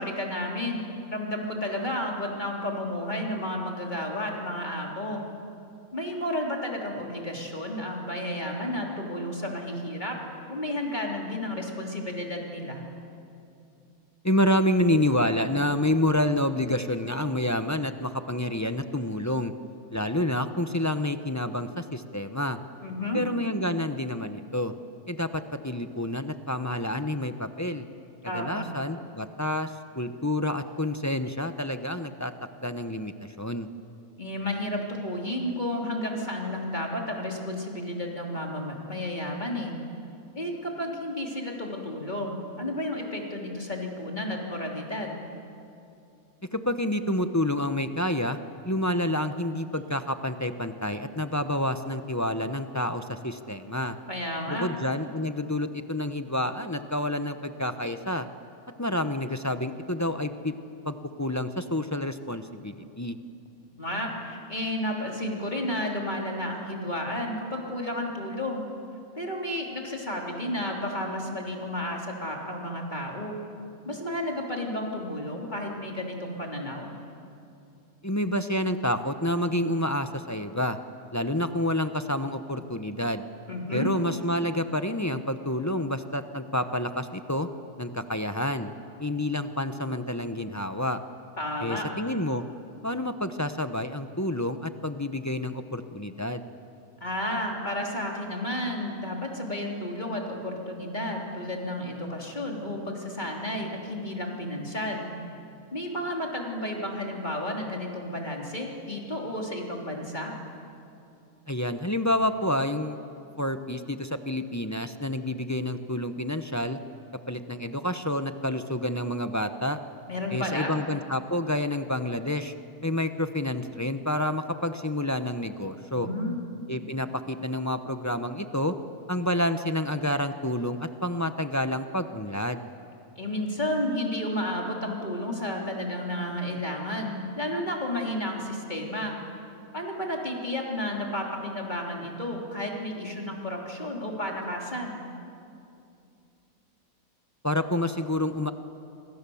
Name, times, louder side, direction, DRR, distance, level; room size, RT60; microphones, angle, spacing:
voice 1, 0.0-5.2 5.9-10.2 10.5-12.8 22.8-23.2 28.2-28.6 34.2-39.7 40.3-45.2 54.1-54.7 63.8-68.6 69.2-73.4 73.9-76.9 83.5-83.9 91.4-91.9 97.0-105.1 105.7-110.3 120.1-120.7 125.9-126.4 133.2-139.1 139.7-145.0, left 1 dB, 30° left, -1 dB, 3.4 m, -32 dB
voice 2, 14.2-19.5 19.9-22.6 23.1-24.7 25.1-27.9 28.2-32.3 32.6-33.7 46.5-48.4 48.6-54.0 54.5-58.3 58.8-60.6 60.8-63.1 78.0-80.8 81.1-83.3 83.7-87.5 87.8-88.7 89.0-91.0 91.6-92.4 92.8-96.5 111.5-113.0 113.4-116.8 117.3-119.8 120.3-122.5 122.8-126.1 126.7-128.8 129.1-132.7 147.4-148.5, left 1 dB, 15° left, 9 dB, 0.7 m, -28 dB
27.5 x 26.0 x 7.1 m, 2.6 s
omnidirectional pair, 1.5 m